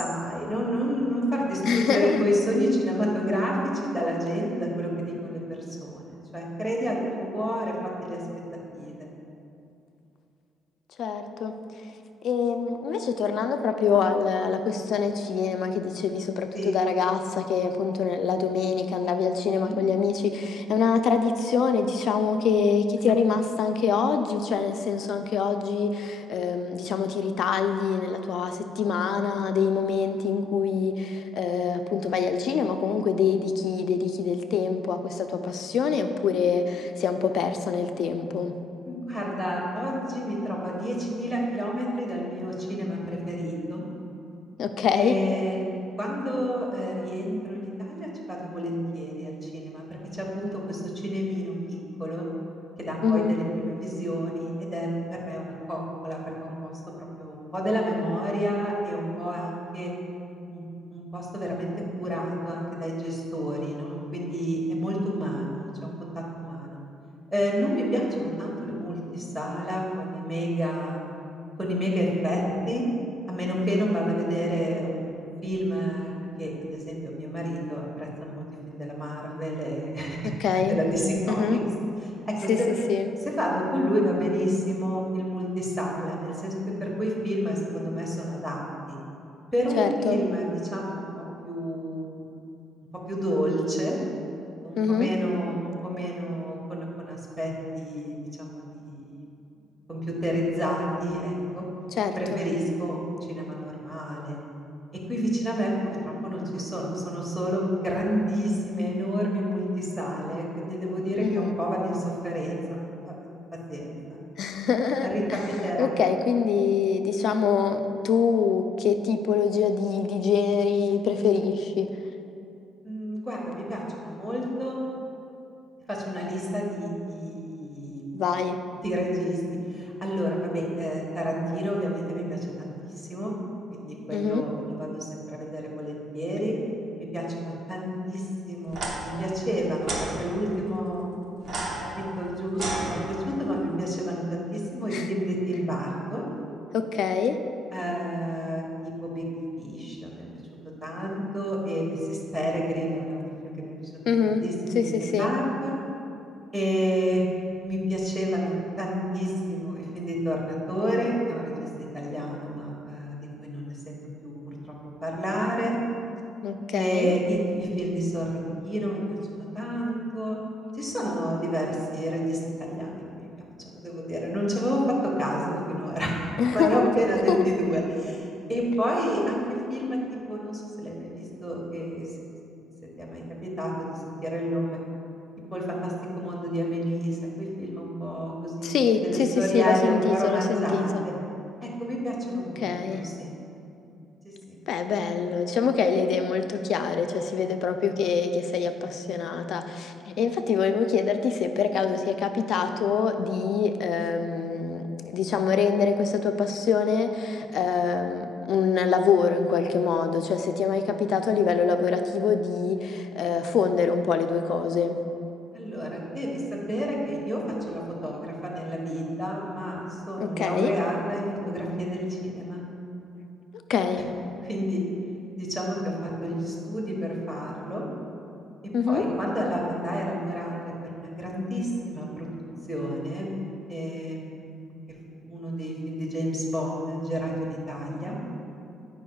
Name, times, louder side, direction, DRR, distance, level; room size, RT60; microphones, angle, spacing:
voice 1, 0.0-7.7 8.0-8.2 8.7-9.1 16.5-16.8 19.5-19.8 38.8-43.8 45.0-45.6 46.0-52.3 52.8-56.7 57.0-59.9 60.5-61.7 62.0-66.8 67.3-71.0 71.6-72.8 73.3-76.1 76.4-80.2 80.6-81.6 82.3-82.7 83.2-88.6 88.9-89.0 89.5-92.3 93.1-94.0 94.6-99.3 99.9-101.6 102.2-104.4 104.9-113.2 113.7-114.0 115.0-115.9 122.8-124.8 125.9-128.2 128.8-129.4 129.7-133.3 133.7-136.5 137.1-141.0 141.9-146.4 147.7-150.3 150.8-153.9 154.2-155.8 156.5-157.2 157.6-161.7 161.9-164.3 164.7-164.8 165.0-165.8 166.7-170.4 170.8-173.3 173.6-176.2 176.5-180.0 180.3-182.1 183.0-184.8 185.5-188.7 189.0-191.1 191.6-193.3 194.2-194.6 215.5-216.4 216.7-222.6 224.4-224.8 225.3-227.9 228.9-232.4 232.7-233.3 233.7-234.7 235.1-238.2, equal, 10° right, -2 dB, 1.3 m, -30 dB
voice 2, 1.6-2.2 11.0-11.6 12.2-38.6 44.6-45.2 53.0-53.3 80.2-80.8 81.3-81.6 82.5-82.6 82.9-83.1 89.8-90.2 94.8-95.1 102.0-102.5 111.2-111.5 114.4-115.4 115.8-121.9 128.1-128.6 134.1-134.4 144.9-145.1 146.7-147.4 154.1-154.4 154.8-155.3 166.4-167.1 176.4-177.0 177.3-177.4 188.6-191.0 192.3-193.0 194.7-215.0 220.2-220.7 223.7-224.1 228.7-229.0, left 6 dB, 70° left, 8 dB, 0.4 m, -25 dB
sound 1, 138.7-138.9 139.8-140.1 141.4-143.4, right 2 dB, 55° right, 1.0 m, -32 dB
9.8 x 5.2 x 2.3 m, 2.7 s
cardioid pair, 90°, 0 cm